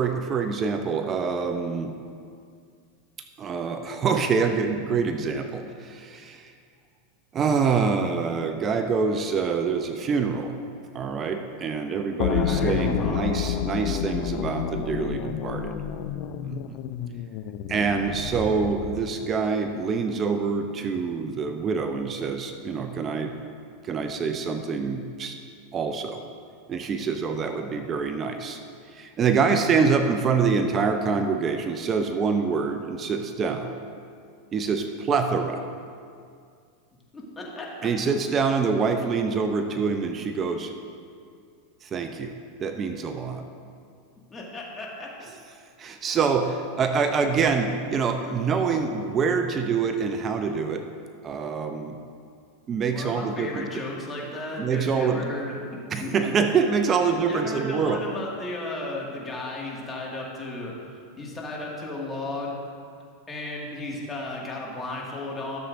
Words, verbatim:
For, for example, um, uh, okay, I'll give a great example. Uh, guy goes, uh, there's a funeral, all right, and everybody's saying nice, nice things about the dearly departed. And so this guy leans over to the widow and says, you know, can I, can I say something also? And she says, oh, that would be very nice. And the guy stands up in front of the entire congregation, says one word, and sits down. He says, plethora. And he sits down, and the wife leans over to him, and she goes, thank you. That means a lot. So, uh, again, you know, knowing where to do it and how to do it um, makes all the difference. Jokes like that. Makes all the it makes all the difference in the world. What about the uh, the guy? He's tied up to he's tied up to a log, and he's uh, got a blindfold on.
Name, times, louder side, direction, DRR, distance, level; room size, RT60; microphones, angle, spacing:
voice 1, 0.0-1.9 3.4-6.5 7.3-10.6 10.9-15.7 16.4-16.8 17.7-23.3 23.8-25.4 25.7-26.2 26.7-28.6 28.9-33.7 34.5-35.6 37.8-40.7 41.8-43.4 45.8-50.9 51.2-51.9 52.7-53.8 54.6-55.3 55.9-58.0, right 5 dB, 30° right, 6 dB, 0.5 m, -25 dB
sound 1, 12.2-19.1, left 10 dB, 55° left, 0.4 m, -29 dB
voice 2, 12.3-13.6 27.5-27.8 37.1-37.7 44.3-45.1 52.9-56.1 57.0-60.8 61.2-62.6 63.3-65.6, left 2 dB, 20° left, -3 dB, 1.9 m, -34 dB
13.0 x 7.2 x 2.6 m, 2.3 s
hypercardioid pair, 110°, 0 cm